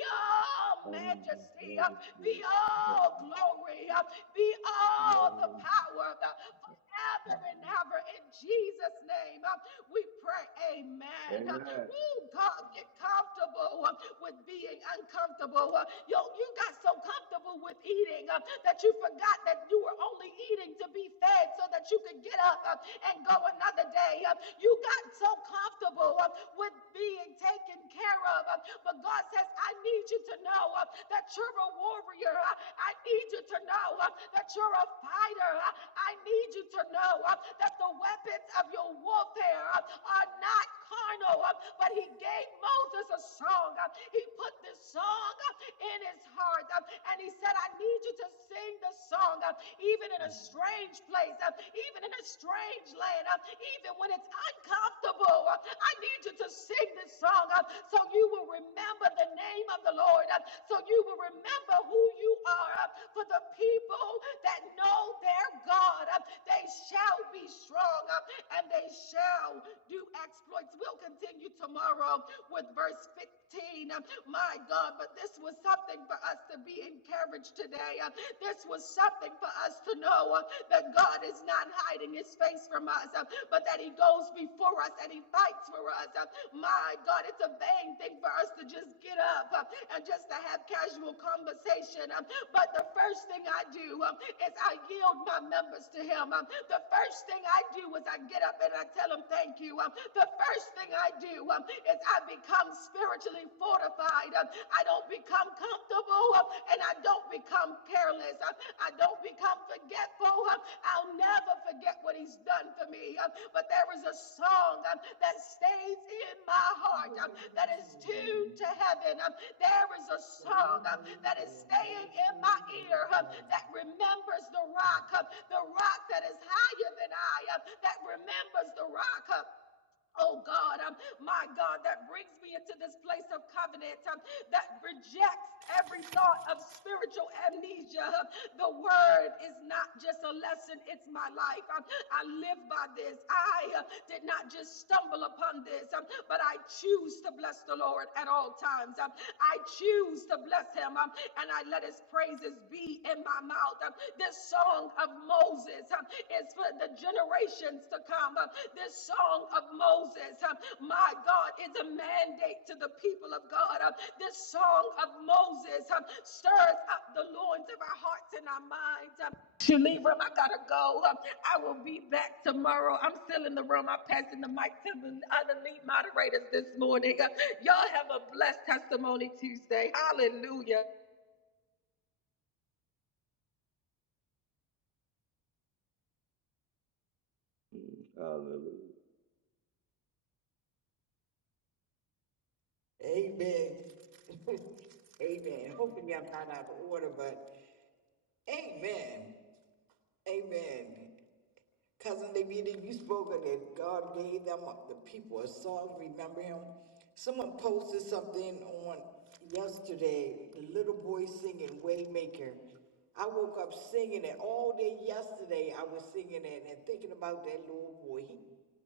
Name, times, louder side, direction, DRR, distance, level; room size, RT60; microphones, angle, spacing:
voice 1, 0.0-1.9 2.2-6.3 6.9-7.2 7.4-11.6 11.9-73.3 73.5-129.4 130.1-135.4 135.7-136.5 136.9-169.3 169.6-180.9, left 7 dB, 35° left, 11 dB, 0.7 m, -32 dB
voice 2, 0.8-2.4 2.9-3.0 5.0-5.6 7.3-7.7 11.3-11.9 187.7-189.0, right 11 dB, 60° right, 6 dB, 0.7 m, -43 dB
voice 3, 117.1-118.5 120.4-123.4 136.0-136.1 193.0-193.8 194.3-194.9 195.2-197.7 198.5-199.3 200.3-201.1 202.0-206.7 207.2-209.0 209.4-212.6 213.1-218.4, right 10 dB, 85° right, 4 dB, 3.0 m, -38 dB
29.0 x 18.5 x 6.4 m, 1.4 s
cardioid pair, 120°, 40 cm